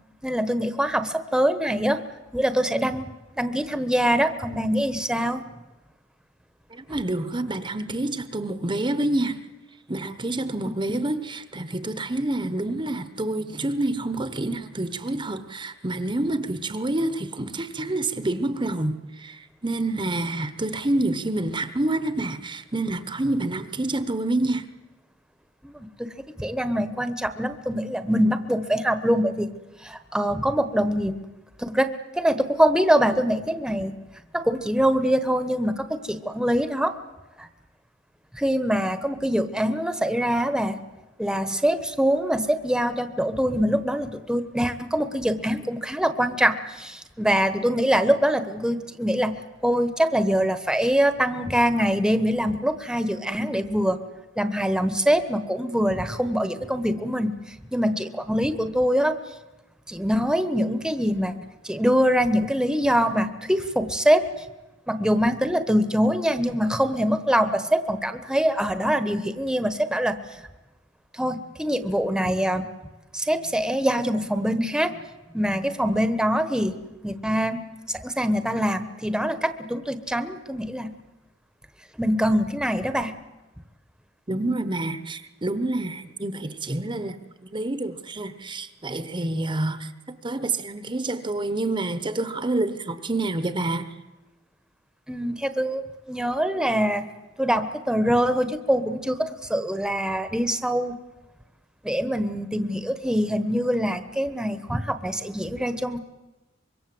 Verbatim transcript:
Nên là tôi nghĩ khóa học sắp tới này á, nghĩa là tôi sẽ đăng đăng ký tham gia đó, còn bạn nghĩ sao? Nếu mà được á, bà đăng ký cho tôi một vé với nha. Bà đăng ký cho tôi một vé với. Tại vì tôi thấy là đúng là tôi trước nay không có kỹ năng từ chối thật. Mà nếu mà từ chối á, thì cũng chắc chắn là sẽ bị mất lòng. Nên là tôi thấy nhiều khi mình thẳng quá đó bà. Nên là có gì bà đăng ký cho tôi với nha. Tôi thấy cái kỹ năng này quan trọng lắm, tôi nghĩ là mình bắt buộc phải học luôn. Bởi vì uh, có một đồng nghiệp, thực ra cái này tôi cũng không biết đâu bà, tôi nghĩ cái này nó cũng chỉ râu ria thôi, nhưng mà có cái chị quản lý đó, khi mà có một cái dự án nó xảy ra á bà, là sếp xuống mà sếp giao cho chỗ tôi, nhưng mà lúc đó là tụi tôi đang có một cái dự án cũng khá là quan trọng, và tụi tôi nghĩ là lúc đó là tụi tôi chỉ nghĩ là ôi chắc là giờ là phải tăng ca ngày đêm để làm một lúc hai dự án để vừa làm hài lòng sếp mà cũng vừa là không bỏ dở cái công việc của mình. Nhưng mà chị quản lý của tôi á, chị nói những cái gì mà chị đưa ra những cái lý do mà thuyết phục sếp, mặc dù mang tính là từ chối nha, nhưng mà không hề mất lòng, và sếp còn cảm thấy ở ờ, đó là điều hiển nhiên, và sếp bảo là thôi cái nhiệm vụ này à, sếp sẽ giao cho một phòng bên khác, mà cái phòng bên đó thì người ta sẵn sàng người ta làm. Thì đó là cách của chúng tôi tránh. Tôi nghĩ là mình cần cái này đó bà. Đúng rồi bà, đúng là như vậy thì chị mới lên làm quản lý được ha. Vậy thì uh, sắp tới bà sẽ đăng ký cho tôi, nhưng mà cho tôi hỏi là lịch học khi nào vậy bà? Ừ, theo tôi nhớ là tôi đọc cái tờ rơi thôi, chứ cô cũng chưa có thực sự là đi sâu để mình tìm hiểu. Thì hình như là cái này khóa học này sẽ diễn ra trong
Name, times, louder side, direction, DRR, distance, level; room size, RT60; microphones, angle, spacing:
voice 1, 0.2-2.0 2.3-3.0 3.4-5.4 10.9-11.0 25.6-26.1 26.4-29.5 29.8-31.1 31.6-33.9 34.3-36.9 37.4-37.5 38.3-40.8 41.2-54.0 54.4-57.3 57.7-59.2 59.9-61.3 61.6-64.3 64.9-70.2 71.1-72.6 73.1-74.9 75.3-76.7 77.0-77.6 77.9-80.9 82.0-83.2 95.1-97.1 97.4-100.9 101.8-106.0, equal, 5° right, 10 dB, 1.2 m, -24 dB
voice 2, 6.7-9.4 9.9-24.7 84.3-87.2 87.5-93.9, right 2 dB, 25° right, 11 dB, 1.1 m, -28 dB
25.0 x 23.0 x 7.8 m, 1.1 s
head